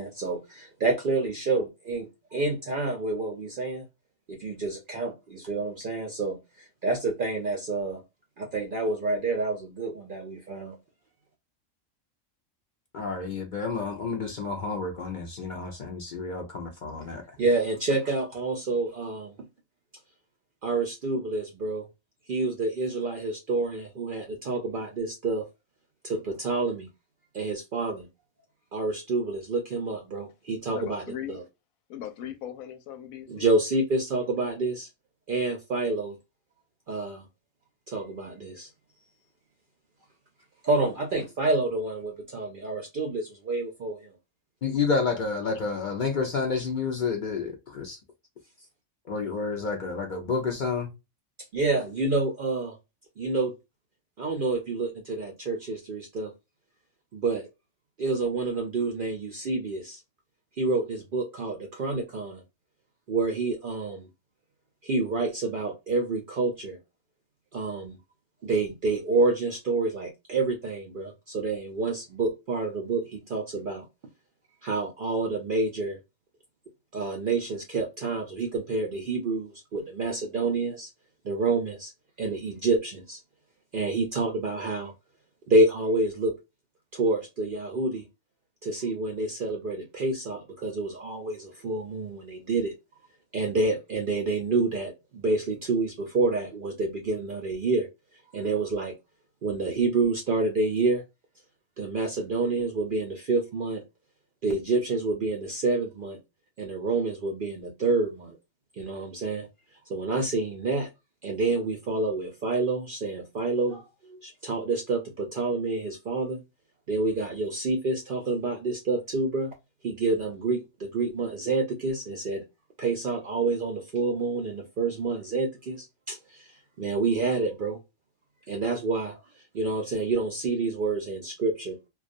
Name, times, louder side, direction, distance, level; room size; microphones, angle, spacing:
voice 1, 0.0-3.8 4.3-8.0 8.4-10.8 17.4-19.5 20.6-21.9 22.3-25.5 26.0-26.9 27.3-28.1 28.7-31.0 33.3-34.9 35.3-36.2 36.9-37.2 37.9-38.7 40.6-44.1 51.5-52.8 53.2-53.5 54.2-56.3 57.1-57.5 58.0-60.0 60.6-62.4 63.1-64.1 64.8-66.8 67.5-68.0 68.4-73.8 74.6-76.0 76.9-80.9 81.2-81.9 82.2-83.2 83.7-84.9 85.5-86.3 86.9-88.1 88.6-92.7 93.3-97.9 98.3-98.9 99.4-101.0 101.8-103.8 104.4-106.2 106.6-108.4 108.8-109.5 109.9-110.9 111.2-116.4 116.9-119.5 119.8-122.4 122.8-127.8 128.5-129.2 129.5-131.8, right 3 dB, 65° right, 0.5 m, -28 dB
voice 2, 12.9-17.4 44.6-48.0 49.1-50.9, left 4 dB, 65° left, 0.4 m, -30 dB
voice 3, 30.7-31.4 31.9-33.5, left 10 dB, 90° left, 1.1 m, -39 dB
2.3 x 2.3 x 2.5 m
omnidirectional pair, 1.4 m